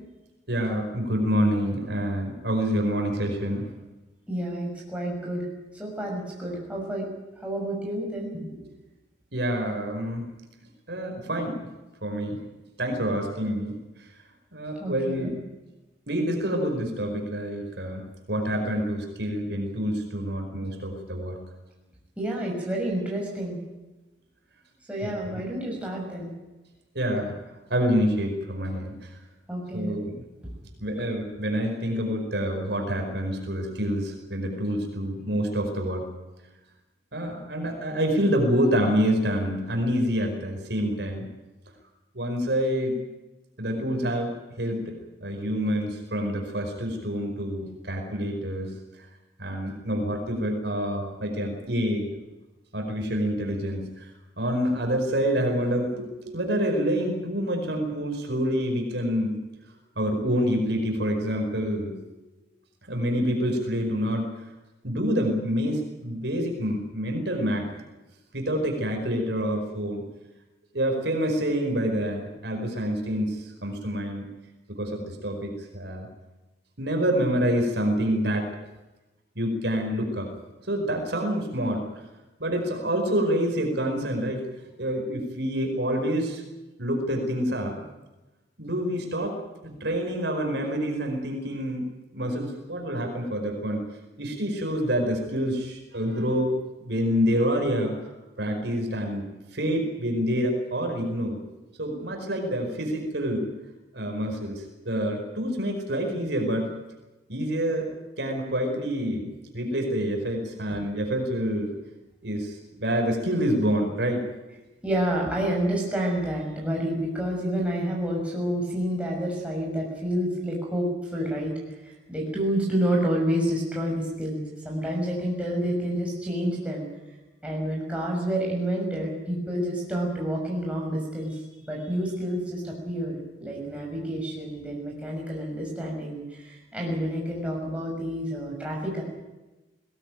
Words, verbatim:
Yeah, good morning. And how was your morning session? Yeah, it's quite good. So far, it's good. How far, how about you then? Yeah, um, uh, fine for me. Thanks for asking me. Uh, well, Okay. we discuss about this topic like uh, what happened to skill when tools do not most of the work. Yeah, it's very interesting. So yeah, Yeah, why don't you start then? yeah, I will initiate from my end. Okay. So wh- uh, when I think about the what happens to the skills when the tools do most of the work, uh, and I, I feel the both amazed and uneasy at the same time. One side, the tools have helped uh, humans from the first stone to calculators and you know, artif- uh, like um, A I, artificial intelligence. On other side, I wonder whether relying too much on tools slowly weaken our own ability. For example, uh, many people today do not do the mas- basic m- mental math without a calculator or phone. A famous saying by the Albert Einstein comes to mind because of these topics. Uh, never memorize something that you can look up. So that sounds smart, but it's also raise a concern, right? Uh, if we always look the things up, do we stop training our memories and thinking muscles? What will happen for that one? History shows that the skills sh- uh, grow when they are uh, practiced and fade when they are ignored. So much like the physical uh, muscles, the tools makes life easier, but easier can quietly replace the effects, and effects will is where the skill is born, right? Yeah, I understand that worry because even I have also seen the other side that feels like hopeful, right? Like tools do not always destroy the skills. Sometimes I can tell they can just change them. And when cars were invented, people just stopped walking long distance, but new skills just appeared, like navigation, then mechanical understanding, and even I can talk about these uh, traffic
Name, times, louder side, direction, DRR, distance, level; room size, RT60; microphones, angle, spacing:
voice 1, 0.5-3.7 9.3-10.3 10.9-11.6 12.0-12.4 12.8-14.1 14.5-15.3 16.1-21.4 25.0-25.4 26.9-27.4 27.7-29.1 29.7-30.1 30.8-36.1 37.1-41.3 42.1-43.0 43.6-48.7 49.4-52.1 52.7-54.1 54.4-59.4 60.0-62.0 62.9-64.3 64.8-67.7 68.3-70.0 70.7-74.2 74.7-76.1 76.8-78.5 79.3-80.3 80.7-81.8 82.4-84.5 84.8-86.4 86.8-87.8 88.6-91.9 92.1-93.8 94.2-98.1 98.4-99.2 99.5-101.4 101.8-103.4 103.9-106.7 107.3-107.9 108.2-111.7 112.2-114.3, equal, 65° right, 2 dB, 5.0 m, -27 dB
voice 2, 4.3-5.4 5.7-7.1 7.4-8.3 14.8-15.3 22.2-23.6 24.9-26.3 29.5-29.9 114.8-121.6 122.1-126.9 127.4-139.0, right 1 dB, 5° right, -3 dB, 6.4 m, -29 dB
21.0 x 18.0 x 9.2 m, 1.1 s
head